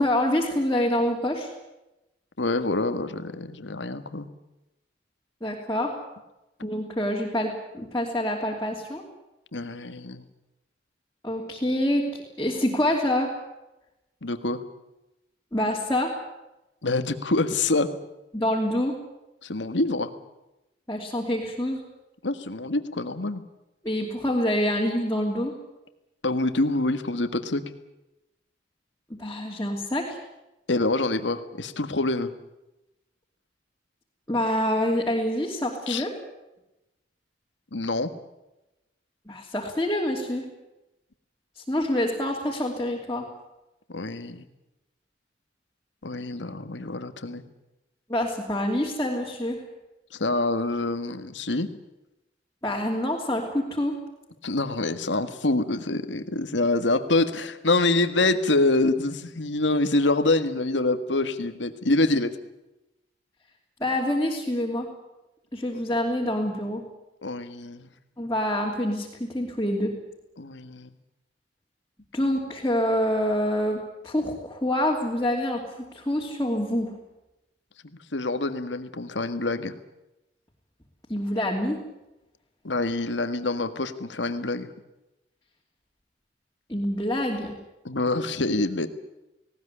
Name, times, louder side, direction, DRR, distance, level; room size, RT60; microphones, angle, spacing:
voice 1, 0.0-1.5 5.4-5.9 6.6-9.0 11.2-12.0 12.4-13.3 15.5-16.1 18.3-18.9 20.9-21.8 23.8-25.5 29.2-30.2 34.3-36.1 39.3-40.4 41.6-43.2 48.1-49.6 52.6-53.9 63.8-64.9 65.5-66.8 68.2-69.9 72.1-76.9 81.1-81.8 86.7-87.5, left 1 dB, 15° left, -3 dB, 2.9 m, -26 dB
voice 2, 2.4-4.3 9.5-10.2 14.2-14.6 16.8-17.9 19.4-20.1 22.2-23.4 26.2-27.6 30.7-32.3 35.9-36.0 37.7-38.1 43.9-44.4 46.0-47.4 50.1-51.7 54.4-62.3 65.7-65.8 67.2-67.9 70.4-70.9 77.8-79.8 82.6-84.7 87.8-88.9, left 2 dB, 85° left, 10 dB, 1.6 m, -26 dB
19.0 x 18.0 x 9.9 m, 0.96 s
head